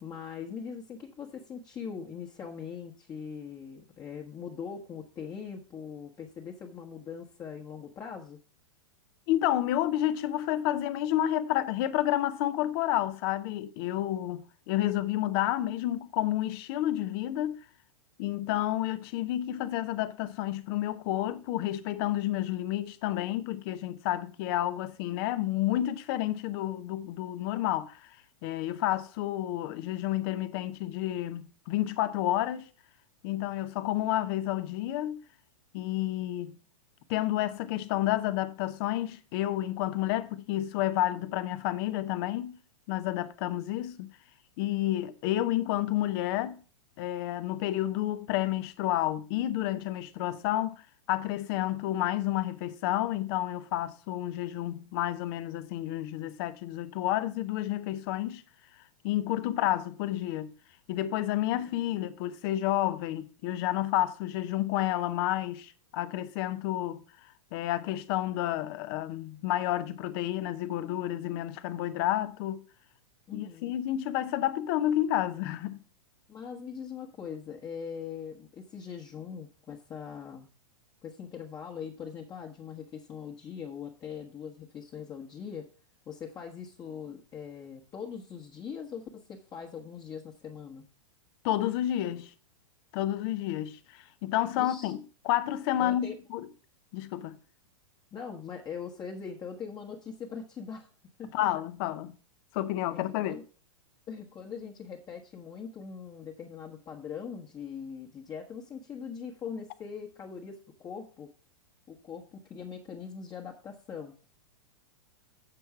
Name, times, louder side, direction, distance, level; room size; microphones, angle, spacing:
voice 1, 0.0-8.4 73.3-73.7 76.3-80.5 81.0-85.7 86.1-90.8 94.6-94.9 95.8-96.2 98.1-100.9 101.2-101.3 102.9-103.4 104.1-111.3 111.9-114.3, left 6 dB, 25° left, 1.2 m, -41 dB
voice 2, 9.3-17.6 18.2-28.2 28.4-32.7 33.2-35.2 35.7-36.6 37.1-42.6 42.9-44.1 44.6-46.6 47.0-58.4 59.0-60.5 60.9-72.6 73.3-75.8 91.4-92.3 92.9-95.0 95.2-96.5 96.9-97.4 101.3-102.1 102.5-103.4, left 13 dB, 50° left, 0.7 m, -30 dB
7.8 x 4.6 x 5.9 m
hypercardioid pair, 125°, 16 cm